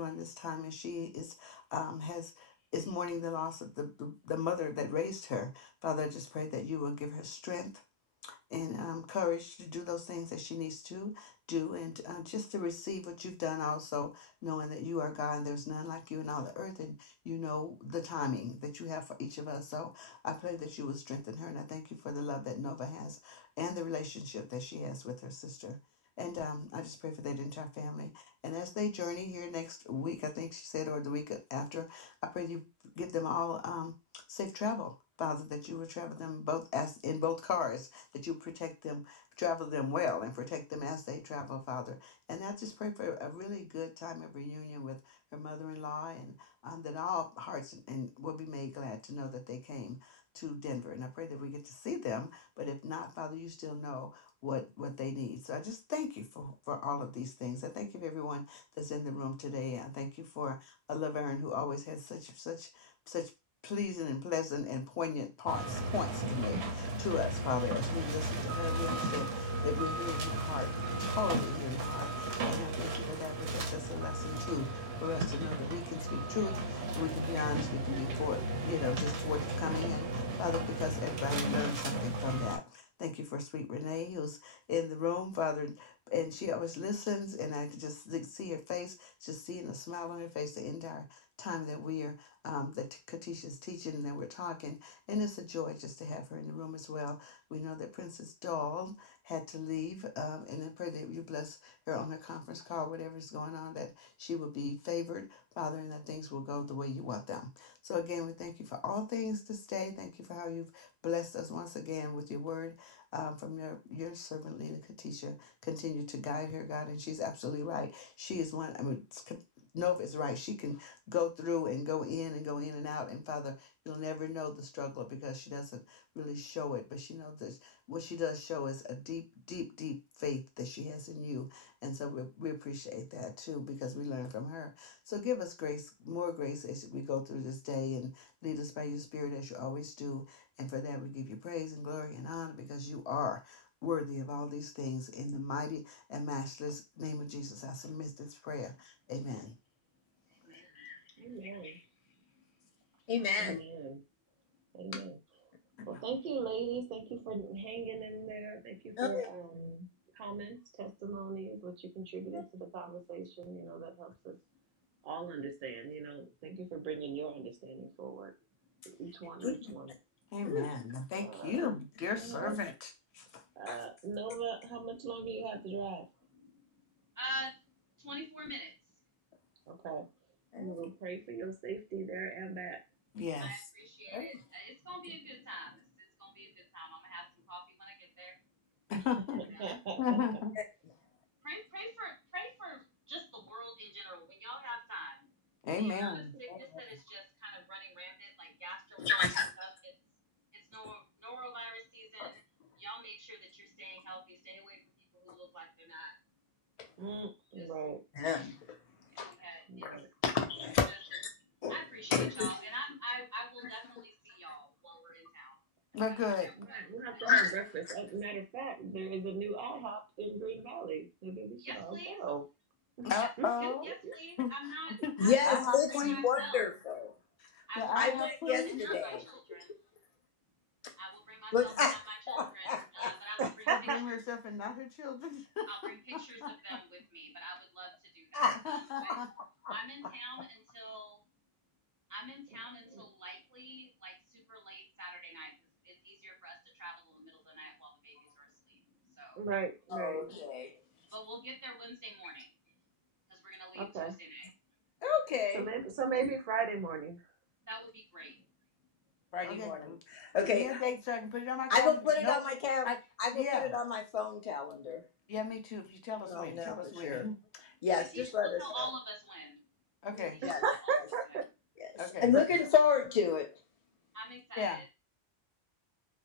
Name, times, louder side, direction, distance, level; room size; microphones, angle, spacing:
voice 1, 0.0-7.8 8.2-25.8 26.2-32.7 33.0-33.9 34.3-63.3 63.6-70.7 71.0-119.4 119.7-149.5 150.5-151.0 151.6-151.8 155.8-156.0 170.3-173.4 183.1-183.5 188.9-189.4 190.0-190.6 195.6-196.3 215.9-216.5 223.0-223.8 224.4-224.5 225.0-225.1 225.4-226.5 227.4-227.5 227.8-228.8 233.9-236.5 238.6-239.3 259.4-260.0 260.4-262.4 262.8-263.0 263.3-263.7 265.3-267.4 270.0-270.4 272.0-272.3 274.6-274.8, left 6 dB, 85° left, 0.9 m, -37 dB
sound 1, 65.5-82.6, right 1 dB, 90° right, 0.9 m, -35 dB
voice 2, 150.3-150.9 176.4-176.9 177.1-177.6 178.0-178.7 183.4-188.4 189.5-189.8 191.4-195.3 195.8-199.1 199.6-199.7 200.5-202.4 202.8-204.8 205.1-206.1 207.6-207.7 209.1-209.9 210.9-211.0 211.7-215.5 216.1-216.8 217.1-217.2 221.6-222.2 223.2-223.3 223.6-224.9 225.2-225.6 225.9-226.6 227.7-229.7 231.0-233.6 234.1-234.2 235.7-239.2 239.7-241.2 242.1-245.5 245.8-248.8 249.2-249.4 251.1-252.5 253.3-254.5 257.7-258.4 268.1-269.6 270.3-270.4 270.8-270.9 274.1-274.8, equal, 20° right, 0.7 m, -46 dB
voice 3, 151.2-151.8 153.4-154.0 154.7-155.2 155.9-159.9 160.1-164.4 165.0-168.3 168.9-169.9 171.2-171.8 172.1-172.6 173.6-176.1 179.7-180.1 180.6-182.8 189.6-190.2 207.0-208.0 209.7-210.1 216.5-222.4 223.0-223.1 223.4-224.1 231.6-231.8 233.4-234.0 242.5-243.1 249.4-250.4 253.7-254.1 255.5-257.3 270.1-271.5 272.3-272.4, right 5 dB, 60° right, 0.7 m, -39 dB
voice 4, 153.1-153.6 159.0-159.3 162.3-162.4 169.4-169.5 170.4-170.7 173.7-173.8 180.5-180.8 184.1-184.3 196.5-196.6 199.0-199.5 202.2-202.3 208.2-208.8 209.2-209.3 209.8-211.2 211.6-211.8 212.1-212.5 217.2-217.5 225.2-227.1 228.0-229.2 230.8-230.9 231.5-232.0 232.3-233.1 238.3-238.6 239.0-239.2 239.6-239.7 249.9-250.7 255.0-255.6 259.3-260.8 261.7-262.9 263.2-265.1 266.3-267.3 267.8-268.6 270.4-270.6 271.9-273.6, left 7 dB, 50° left, 0.5 m, -31 dB
2.5 x 2.0 x 2.8 m
omnidirectional pair, 1.1 m